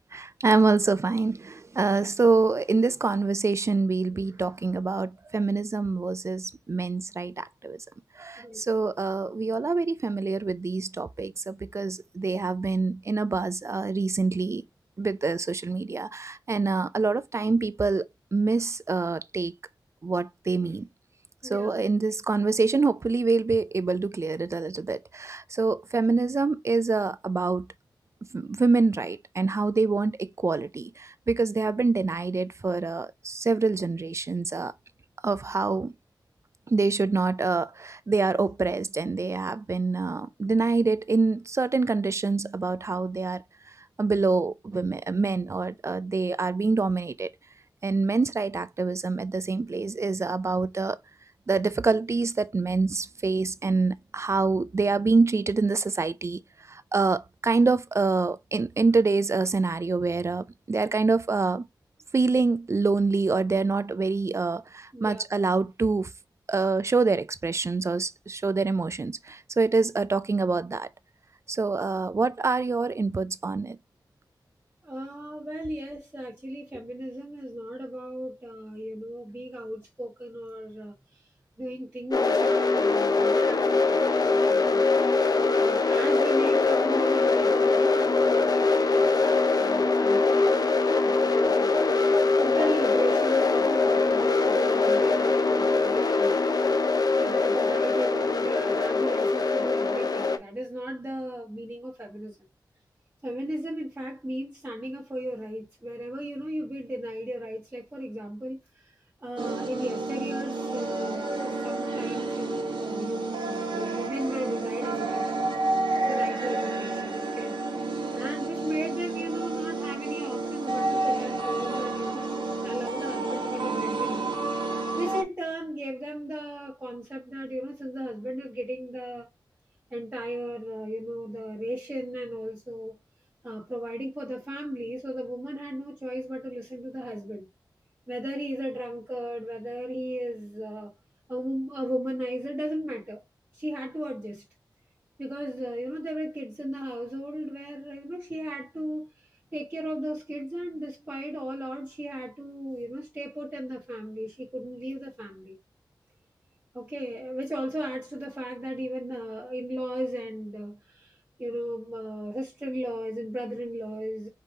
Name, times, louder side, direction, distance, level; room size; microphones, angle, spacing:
voice 1, 0.1-7.8 8.2-14.6 15.0-19.5 20.0-20.9 21.4-27.7 28.3-34.7 35.2-35.9 36.7-43.4 44.0-47.3 47.8-51.0 51.5-56.4 56.7-61.6 62.1-66.1 66.5-70.9 71.5-73.8, right 4 dB, 35° right, 0.4 m, -26 dB
voice 2, 64.9-65.2 66.5-66.7 74.8-81.2 81.6-84.9 85.5-91.8 92.4-96.4 97.2-102.4 103.2-108.9 109.2-115.5 116.1-124.3 125.0-129.3 129.9-133.0 133.4-137.5 138.1-140.9 141.3-143.2 143.5-144.4 145.2-149.1 149.5-155.6 156.7-164.3, right 1 dB, 20° right, 1.5 m, -35 dB
sound 1, 82.1-100.4, left 3 dB, 55° left, 0.6 m, -23 dB
sound 2, 109.4-125.2, right 2 dB, 85° right, 1.2 m, -30 dB
5.0 x 3.1 x 2.7 m
wide cardioid pair, 75°, 8 cm